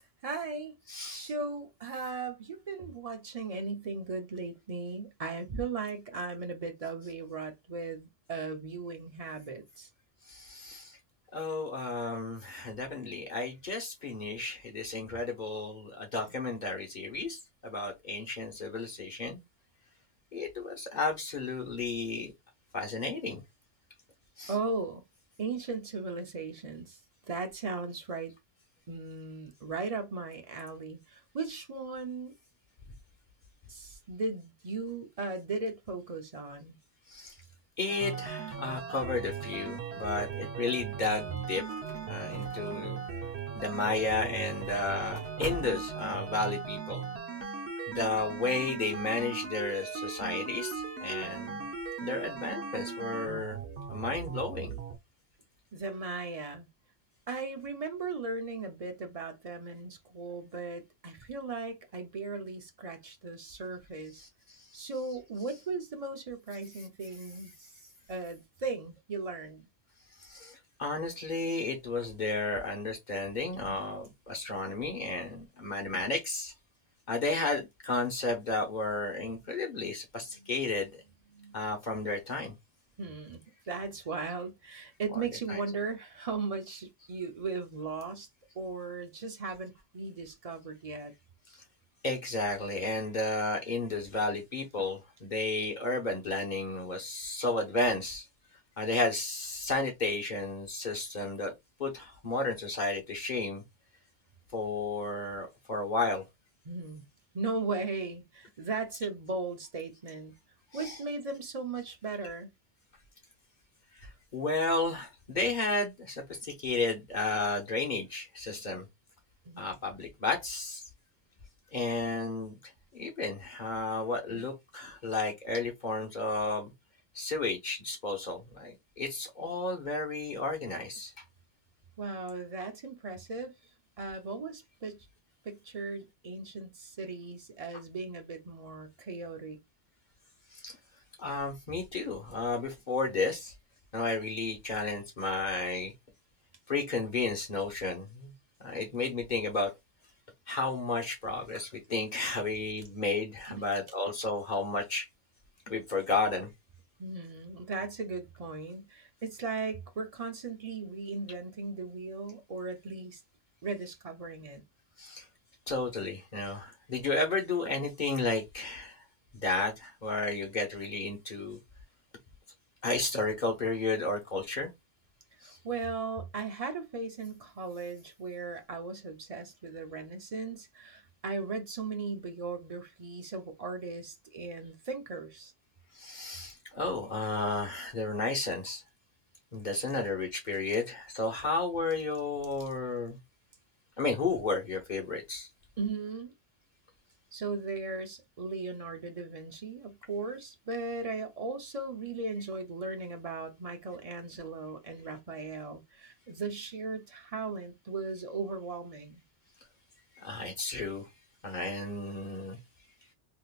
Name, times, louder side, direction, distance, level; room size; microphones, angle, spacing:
voice 1, 0.2-0.7 1.1-9.9 24.5-25.0 25.4-28.3 28.9-32.3 33.7-36.8 55.7-56.7 57.3-64.3 64.7-69.6 73.7-73.8 80.3-80.5 81.3-81.6 83.0-88.3 88.5-91.1 106.6-107.1 107.3-110.3 110.7-112.5 119.5-119.7 124.3-124.4 132.0-133.5 134.0-135.0 135.4-139.6 153.5-153.7 157.0-163.2 163.6-164.6 175.4-185.5 195.8-196.3 197.3-209.2, right 4 dB, 35° right, 0.7 m, -37 dB
voice 2, 0.9-1.3 10.3-11.0 11.3-19.4 20.3-22.3 22.7-23.4 24.4-24.5 37.1-37.4 37.8-41.6 42.1-43.0 43.5-47.0 47.9-51.6 52.0-53.6 53.9-54.7 64.2-64.6 70.2-76.5 77.1-81.0 81.5-82.5 85.5-85.6 92.0-98.3 98.8-101.5 101.8-103.6 104.5-106.2 110.7-111.0 114.0-118.9 119.6-120.8 121.7-126.7 127.1-131.1 140.5-140.8 141.2-143.5 143.9-145.9 146.7-148.3 148.6-149.7 150.5-155.1 155.7-156.5 165.0-165.2 165.7-169.0 169.4-171.6 172.8-174.7 175.4-175.6 185.9-188.8 189.5-193.2 194.0-195.5 210.1-211.1 211.4-212.6, left 3 dB, 45° left, 0.9 m, -33 dB
sound 1, 37.9-54.9, right 6 dB, 65° right, 1.2 m, -38 dB
sound 2, 41.2-46.5, left 1 dB, 5° right, 1.0 m, -47 dB
3.5 x 2.9 x 2.4 m
omnidirectional pair, 1.2 m